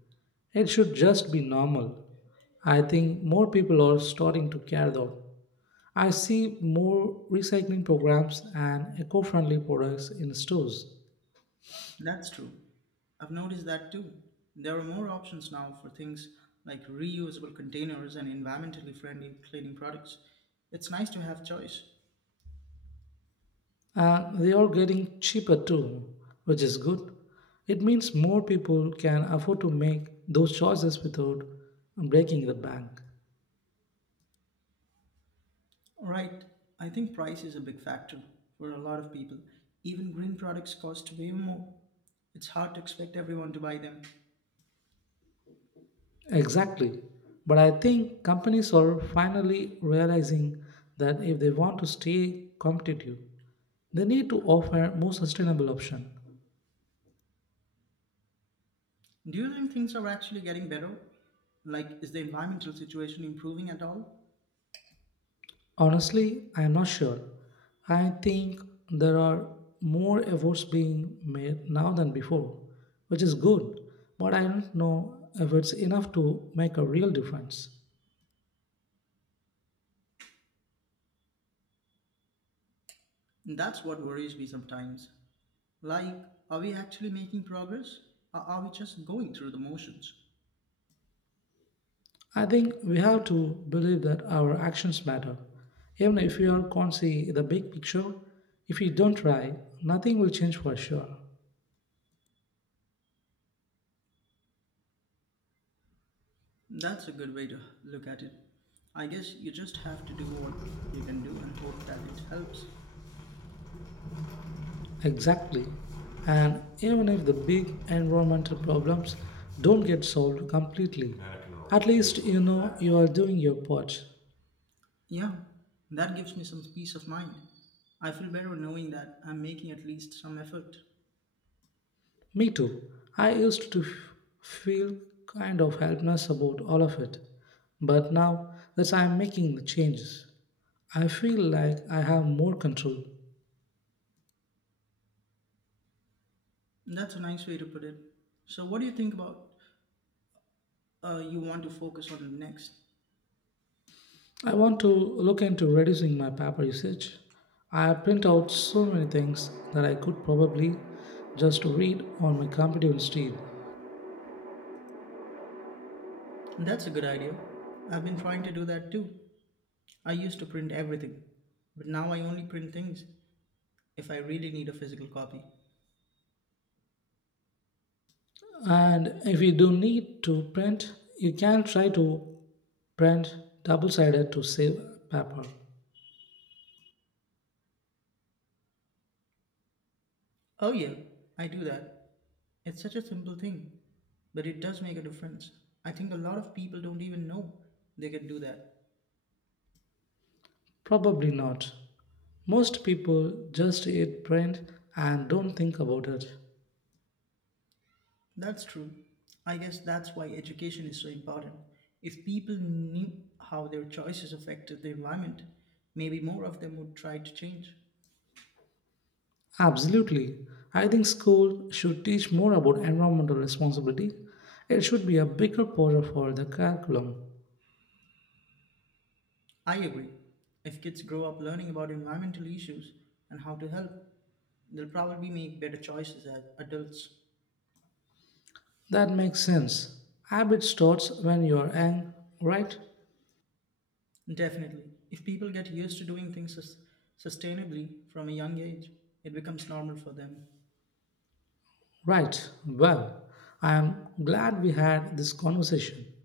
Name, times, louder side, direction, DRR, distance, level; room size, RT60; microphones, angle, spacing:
voice 1, 0.5-2.0 2.6-5.1 6.0-10.8 11.7-11.9 24.0-26.0 26.5-27.0 27.7-30.0 30.3-31.4 32.0-32.9 46.3-47.0 47.5-50.5 51.0-53.2 53.9-56.1 65.8-67.2 67.9-68.6 68.9-69.5 69.8-72.5 73.1-73.7 74.2-77.7 92.3-95.4 96.0-98.1 98.7-101.1 115.0-115.7 116.2-119.1 119.6-121.2 121.7-124.0 132.3-132.7 133.1-134.1 134.4-134.9 135.3-137.1 137.8-138.4 138.8-140.2 140.9-143.0 154.4-157.2 157.7-160.8 161.0-163.4 178.4-182.2 183.0-183.4 183.6-185.5 200.9-201.7 202.5-204.6 204.9-206.3 219.6-220.3 220.7-224.1 224.5-227.1 238.9-239.9 240.3-242.1 242.4-242.8 252.0-253.1 253.6-256.1, left 3 dB, 55° left, 10 dB, 0.8 m, -25 dB
voice 2, 12.0-12.6 13.2-14.2 14.5-16.3 16.6-20.2 20.7-21.8 36.0-36.4 36.8-38.3 38.6-39.4 39.8-41.7 42.3-44.1 59.2-61.0 61.6-64.1 64.7-64.8 80.2-80.3 83.4-85.1 85.8-86.2 86.5-88.0 88.3-90.1 106.7-108.4 108.9-110.6 110.9-112.7 116.4-116.5 125.1-125.4 125.9-127.7 128.0-130.8 146.9-148.0 148.5-149.7 151.0-152.7 166.6-167.4 167.8-169.1 170.0-171.2 171.8-173.0 174.0-175.4 190.6-191.0 191.4-191.9 192.6-193.6 194.3-195.5 195.8-197.5 198.0-198.6 208.4-208.9 209.5-211.6 212.0-215.4 215.9-217.7 218.4-218.5 229.7-230.1 230.6-232.9 233.3-233.9 234.7-237.1 244.3-246.7 247.2-248.9 249.2-250.4, right 2 dB, 55° right, 7 dB, 1.4 m, -37 dB
Seamstress' Studio Rack Rollers, 109.7-123.1, equal, 20° left, 2.8 m, -43 dB
sound 1, 158.2-168.5, right 1 dB, 40° right, 3.3 m, -44 dB
20.0 x 18.0 x 3.5 m, 0.76 s
head